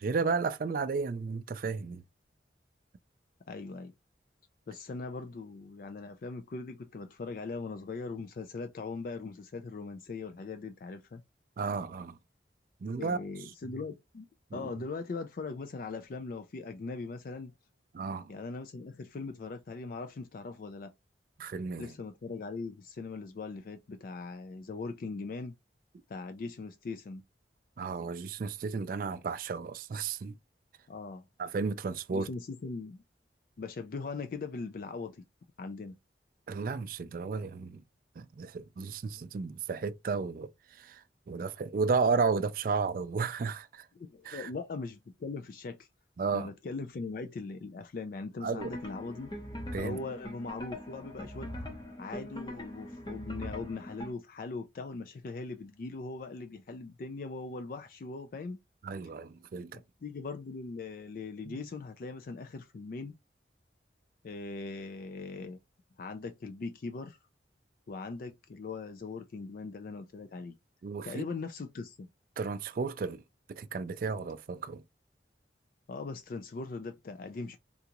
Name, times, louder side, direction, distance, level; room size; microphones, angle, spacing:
voice 1, 0.0-2.0 11.6-12.2 12.8-13.5 14.5-14.7 17.9-18.3 21.4-21.9 27.8-30.3 31.4-32.3 36.5-37.8 38.2-43.9 44.2-44.5 46.2-46.5 48.4-48.7 49.7-50.0 58.8-59.8 61.5-61.7 70.8-71.2 72.4-73.2 73.5-74.8, right 4 dB, 50° right, 0.3 m, -33 dB
voice 2, 3.5-3.9 4.7-11.2 13.0-14.3 14.5-17.5 18.3-20.9 21.8-25.5 26.1-27.2 30.9-31.3 32.1-33.0 33.6-35.2 35.6-36.0 44.0-45.9 46.3-49.3 49.8-51.6 52.0-58.6 60.0-63.1 64.2-65.6 66.0-67.2 67.9-70.6 71.1-72.1 75.9-77.6, left 4 dB, 50° left, 0.3 m, -40 dB
sound 1, 48.6-54.1, equal, 25° left, 0.8 m, -42 dB
3.8 x 2.3 x 2.8 m
head